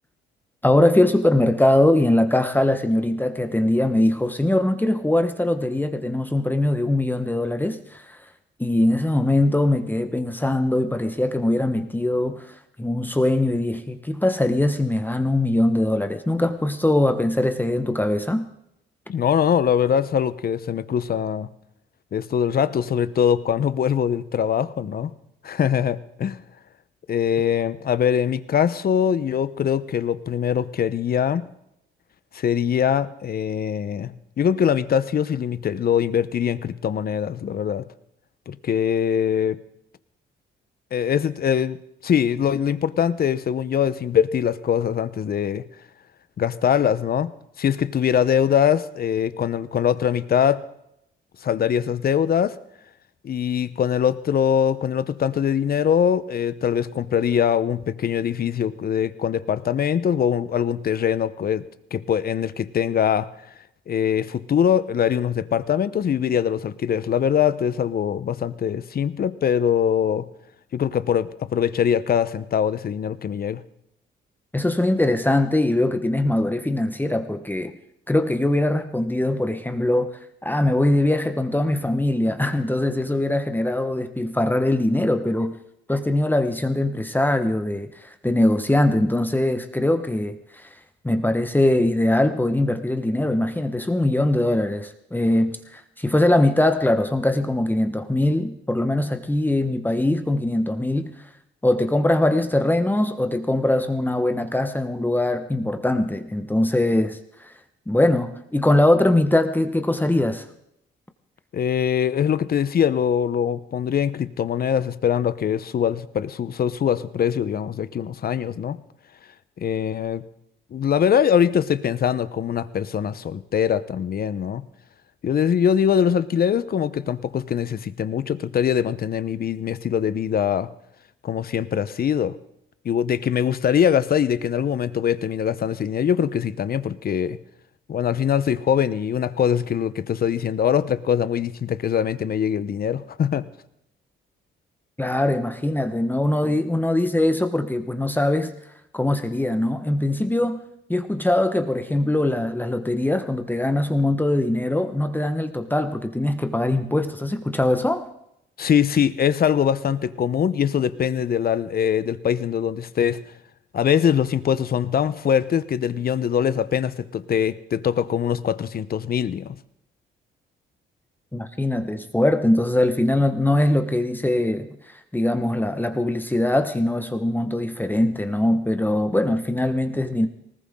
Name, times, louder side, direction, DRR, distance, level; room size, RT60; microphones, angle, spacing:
voice 1, 0.6-8.2 8.6-18.5 74.5-77.8 78.1-80.1 80.4-85.6 85.9-90.7 91.0-101.1 101.6-107.5 107.9-110.4 145.0-148.5 148.9-150.6 150.9-158.1 171.3-180.3, left 1 dB, 10° left, 7 dB, 1.2 m, -22 dB
voice 2, 19.1-21.5 22.1-25.1 25.4-26.4 27.1-31.5 32.3-37.9 38.5-39.6 40.9-41.8 42.0-45.7 46.4-47.3 47.6-50.6 51.4-52.5 53.2-61.6 61.9-63.3 63.9-70.3 70.7-73.6 111.5-118.8 119.6-120.3 120.7-124.7 125.2-130.7 131.2-132.4 132.8-137.4 137.9-143.5 158.6-163.2 163.7-169.5, left 8 dB, 50° left, 15 dB, 0.9 m, -22 dB
19.5 x 19.0 x 3.8 m, 0.78 s
cardioid pair, 90°, 20 cm